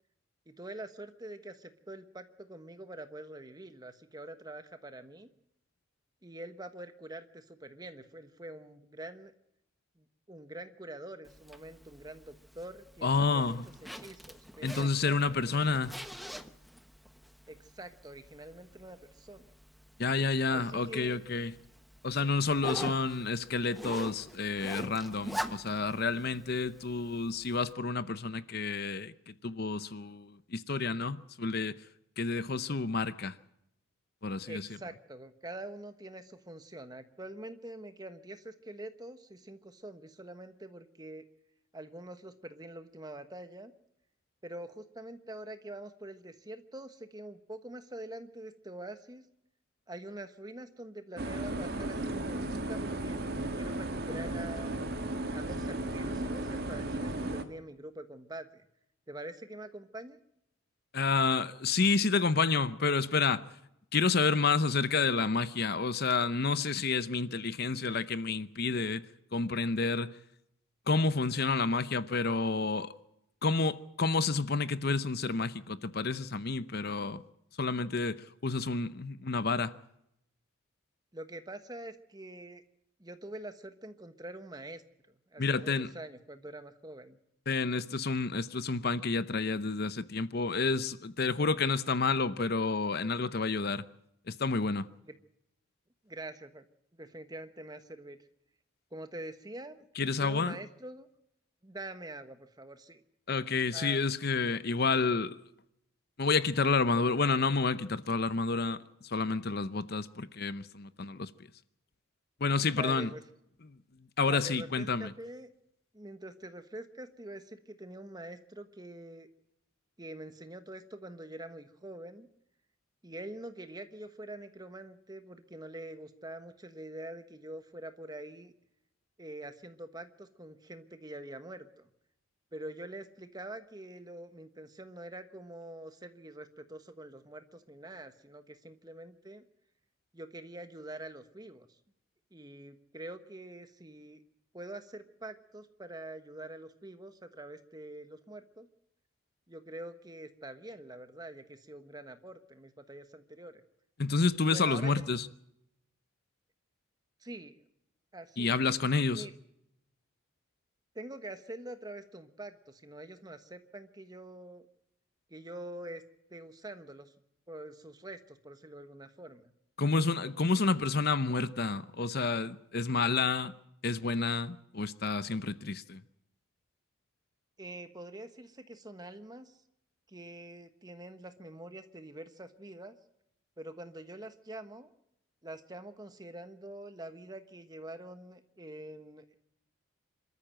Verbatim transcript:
Y tuve la suerte de que aceptó el pacto conmigo para poder revivirlo, así que ahora trabaja para mí y él va a poder curarte súper bien. Él fue, él fue un gran, un gran curador en su momento, un gran doctor y ensayó Oh, muchos hechizos. De hecho, entonces era una persona. exacto, originalmente era una persona. Ya, ya, ya, Así ok, que ok. O sea, no solo son esqueletos eh, random. O sea, realmente tú si vas por una persona que, que tuvo su historia, ¿no? Su le, que dejó su marca, por así decirlo. exacto, cada uno tiene su función. Actualmente me quedan diez esqueletos y cinco zombies solamente porque algunos los perdí en la última batalla. Pero justamente ahora que vamos por el desierto, sé que un poco más adelante de este oasis hay unas ruinas donde planeo trabajar haciendo visita porque quiero recuperar a, a Mesa Pierce, ese espadachín que perdí en mi grupo de combate. ¿Te parece que me acompaña? Ah, sí, sí te acompaño, pero espera, quiero saber más acerca de la magia. O sea, no sé si es mi inteligencia la que me impide comprender cómo funciona la magia, pero cómo, cómo se supone que tú eres un ser mágico. Te pareces a mí, pero solamente usas un- una vara. Lo que pasa es que yo tuve la suerte de encontrar un maestro hace Mira, ten, muchos años, cuando era más joven. ten, esto es un, esto es un pan que ya traía desde hace tiempo. Es, te juro que no está malo, pero en algo te va a ayudar. Está muy bueno. Gr- Gracias, definitivamente me va a servir. Como te decía, ¿Quieres tuve un agua? maestro. Dame agua, por favor, sí. Ok, sí, Ah, es que igual me voy a quitar la armadura. Bueno, no me voy a quitar toda la armadura, solamente las botas porque me están matando los pies. Bueno, sí, dale, perdón. res- Ahora dale, sí, cuéntame. refrescate. Mientras te refrescas, te iba a decir que tenía un maestro que, que me enseñó todo esto cuando yo era muy joven. Y él no quería que yo fuera necromante porque no le gustaba mucho la idea de que yo fuera por ahí eh, haciendo pactos con gente que ya había muerto. Pero yo le explicaba que lo- mi intención no era como ser irrespetuoso con los muertos ni nada, sino que simplemente yo quería ayudar a los vivos. Y creo que si puedo hacer pactos para ayudar a los vivos a través de los muertos, yo creo que está bien, la verdad, ya que ha sido un gran aporte en mis batallas anteriores. Entonces tú ves a Bueno, los ahora que muertos sí, y así, hablas con ellos. mi- tengo que hacerlo a través de un pacto, si no ellos no aceptan que yo que yo esté usándolos por sus restos, por decirlo de alguna forma. ¿Cómo es una, cómo es una persona muerta? O sea, ¿es mala, es buena o está siempre triste? Eh, podría decirse que son almas que tienen las memorias de diversas vidas, pero cuando yo las llamo, las llamo considerando la vida que llevaron en,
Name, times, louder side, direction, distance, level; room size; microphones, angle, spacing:
voice 1, 0.5-5.3 6.2-9.3 10.0-15.8 17.5-19.5 20.5-21.2 34.5-41.2 41.7-43.7 44.4-49.2 49.9-53.2 53.5-54.7 55.3-58.7 59.1-60.2 81.1-82.6 83.0-84.8 85.1-87.2 95.0-95.2 96.0-96.7 97.0-98.2 98.9-101.1 101.6-103.0 103.7-104.2 112.6-113.2 114.3-115.5 115.9-119.3 120.0-122.3 123.0-128.5 129.2-131.9 132.5-139.4 140.1-141.7 142.3-144.2 144.5-148.7 149.5-153.6 154.5-155.0 157.2-157.6 158.1-158.6 159.1-159.3 160.9-164.7 165.3-166.0 166.3-167.1 167.5-169.5 177.6-179.6 180.1-183.0 183.6-184.9 185.4-189.3, right 1 dB, 20° right, 1.2 m, -45 dB
Zipper (clothing), 11.3-27.7, equal, ahead, 0.9 m, -45 dB
voice 2, 13.0-13.6 14.6-16.0 20.0-21.6 22.0-31.8 32.2-33.3 34.2-34.7 60.9-63.5 63.9-69.0 69.3-70.2 70.9-72.9 73.4-77.2 77.6-79.7 85.4-85.9 87.5-93.8 94.3-94.9 100.0-100.6 103.3-105.4 106.2-111.3 112.4-113.1 114.2-115.1 154.0-155.3 158.4-159.3 169.8-173.5 173.8-176.0, left 4 dB, 50° left, 0.7 m, -29 dB
sound 1, 51.2-57.4, right 1 dB, 45° right, 1.8 m, -35 dB
26.5 x 13.5 x 7.6 m
head